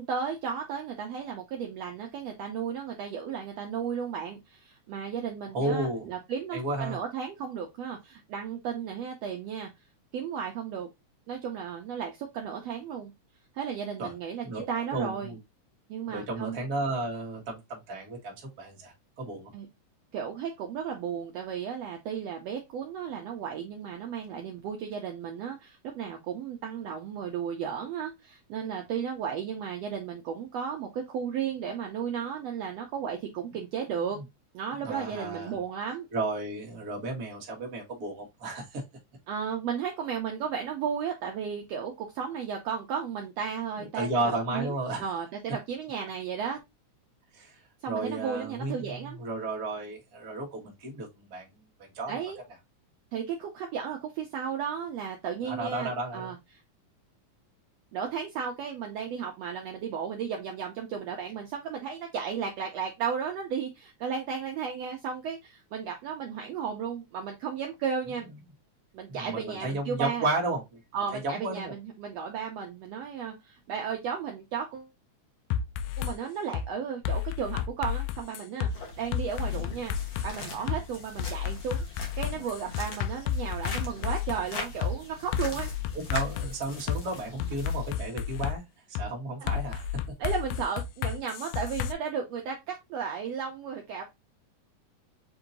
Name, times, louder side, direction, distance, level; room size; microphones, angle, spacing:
voice 1, 0.0-9.7 10.1-10.9 11.3-13.1 13.5-15.3 15.9-16.6 19.5-19.7 20.1-34.2 34.5-36.1 39.3-44.1 44.5-44.7 45.0-46.6 47.8-49.2 52.1-52.4 53.1-56.4 57.9-68.3 68.9-70.2 70.9-74.9 76.0-78.7 79.0-79.9 80.2-81.8 82.2-85.7 89.4-89.5 90.2-94.0, right 7 dB, 70° right, 1.7 m, -34 dB
voice 2, 5.5-6.0 6.5-7.0 14.0-14.1 14.4-14.6 14.9-15.4 16.1-19.5 34.1-34.2 34.8-35.6 36.1-38.8 43.8-45.1 47.3-47.5 47.9-48.8 49.2-51.5 51.9-52.2 55.4-56.3 69.1-70.8 71.1-71.7 85.9-88.6 89.0-89.8, right 2 dB, 40° right, 1.6 m, -33 dB
sound 1, 75.5-76.1 76.5-76.7 77.0-78.7 79.1-80.3 80.7-80.8 81.2-84.4 84.8-84.9 85.3-87.0 87.4-88.6 89.0-89.1 89.5-91.9, left 8 dB, 80° left, 1.6 m, -31 dB
sound 2, 78.7-87.9, left 3 dB, 55° left, 1.7 m, -42 dB
6.9 x 2.8 x 2.6 m
omnidirectional pair, 3.4 m